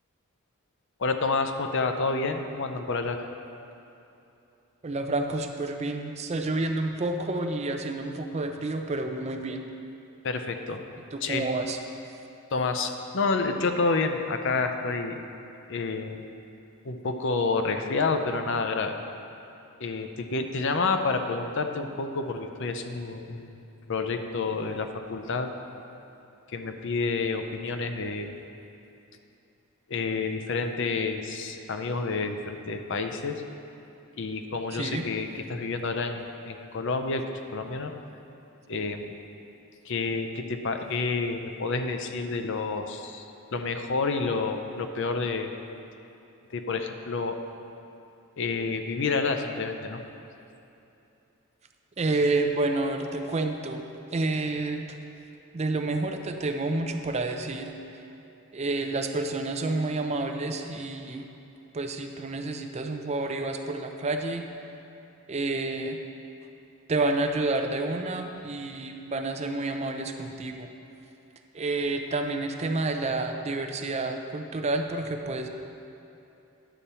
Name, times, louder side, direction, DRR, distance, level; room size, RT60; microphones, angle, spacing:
voice 1, 1.0-3.3 10.2-10.8 11.2-11.4 12.5-15.2 15.7-16.2 16.8-19.0 19.8-23.5 23.9-25.5 26.5-28.3 29.9-33.4 34.2-37.9 38.7-39.1 39.8-43.3 43.5-45.5 46.5-47.4 48.4-50.0, left 4 dB, 55° left, 6 dB, 0.5 m, -29 dB
voice 2, 4.8-9.6 11.1-11.8 34.7-35.0 52.0-53.8 54.1-54.8 55.5-57.7 58.5-61.3 61.7-64.4 65.3-66.0 66.9-70.7 71.5-75.5, right 2 dB, 30° right, 5 dB, 0.4 m, -29 dB
10.0 x 4.3 x 6.8 m, 2.8 s
head